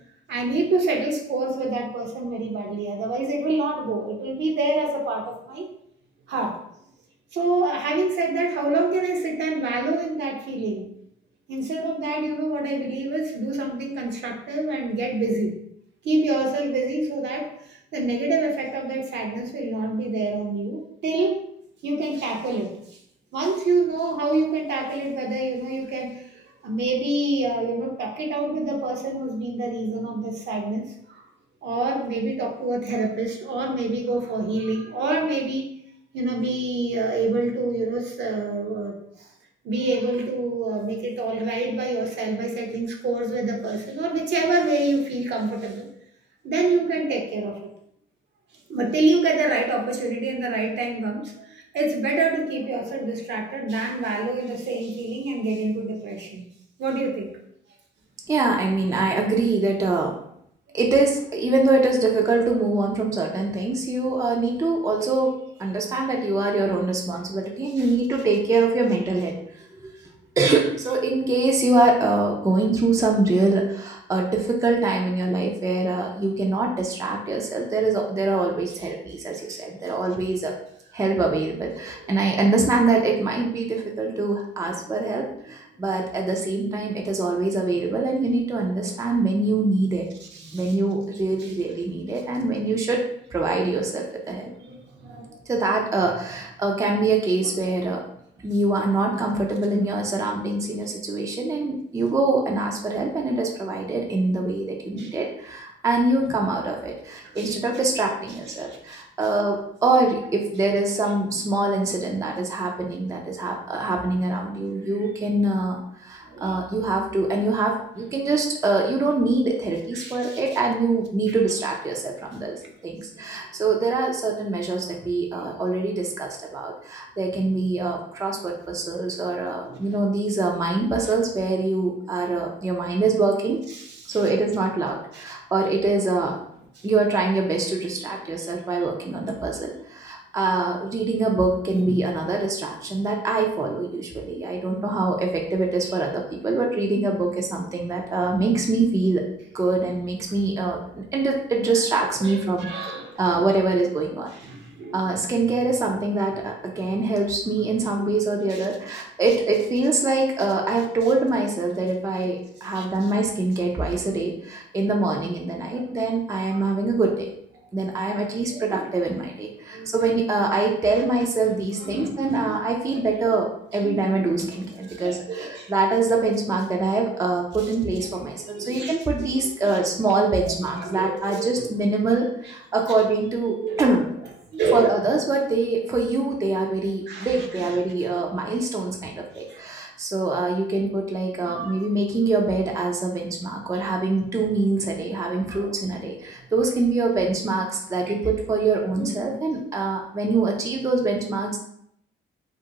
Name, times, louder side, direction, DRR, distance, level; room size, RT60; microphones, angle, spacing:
voice 1, 0.3-5.7 6.3-6.6 7.3-10.9 11.5-15.6 16.0-21.4 21.8-23.0 23.3-31.2 31.6-35.7 36.1-39.3 39.6-45.9 46.4-47.7 48.7-56.4 56.8-57.3 66.0-66.2 67.8-67.9 82.0-82.2 87.8-87.9 90.2-90.7 91.4-91.5 94.2-95.4 97.4-97.5 105.0-105.1 107.2-107.6 108.6-109.0 116.2-116.6 119.9-120.4 123.1-123.3 125.4-125.5 129.6-130.0 130.8-131.0 133.7-134.2 135.1-135.2 136.8-136.9 151.8-151.9 152.2-153.4 154.4-155.1 158.0-158.2 158.5-159.0 162.6-163.1 163.9-164.2 165.6-165.9 166.4-166.7 168.1-168.2 168.5-168.8 169.7-169.9 170.4-170.5 170.9-171.0 171.8-172.5 172.9-173.1 173.8-174.6 174.9-175.7 177.6-177.7 178.4-178.9 179.3-179.8 180.4-181.7 183.6-183.8 184.5-184.9 187.1-187.7 189.3-189.7 191.4-191.8 193.7-193.8 195.1-195.2 195.4-195.7 199.0-199.3, right 2 dB, 60° right, 2 dB, 0.6 m, -27 dB
voice 2, 58.3-60.2 60.7-69.9 70.4-80.5 80.9-90.1 90.5-93.0 93.3-94.5 95.5-98.0 98.4-122.6 122.8-133.6 134.1-136.4 136.8-149.2 149.5-152.9 153.2-154.3 154.9-167.3 167.7-184.0 184.7-201.6, right 3 dB, 15° right, 0 dB, 0.4 m, -24 dB
2.4 x 2.2 x 2.7 m, 0.71 s
cardioid pair, 90°, 20 cm